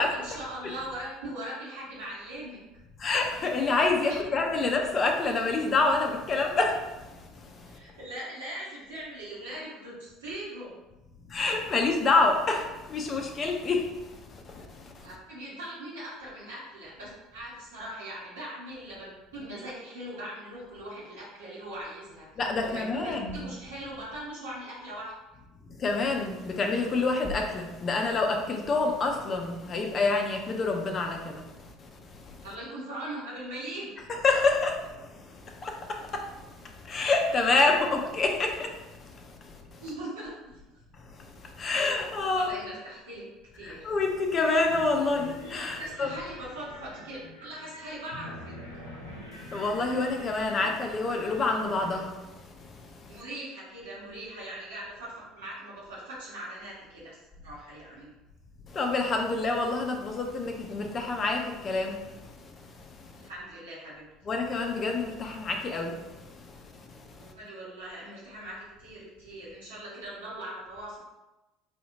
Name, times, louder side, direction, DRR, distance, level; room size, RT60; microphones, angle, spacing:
voice 1, 0.0-2.6 4.1-4.2 7.6-10.7 15.0-22.3 22.6-25.1 32.4-33.9 39.8-40.6 42.3-43.3 43.5-43.9 45.8-48.5 53.1-57.2 57.4-58.1 63.1-64.0 67.2-71.0, right 1 dB, 75° right, -8 dB, 1.4 m, -40 dB
voice 2, 3.0-7.8 11.3-15.1 22.4-23.5 25.7-32.4 34.1-39.8 40.9-42.6 43.6-46.1 49.3-53.2 58.6-63.3 64.3-67.3, left 3 dB, 35° left, 3 dB, 0.5 m, -28 dB
sound 1, 44.6-52.0, left 1 dB, 85° left, 0.7 m, -46 dB
4.1 x 2.7 x 2.7 m, 1.0 s
figure-of-eight pair, 65°, 0 cm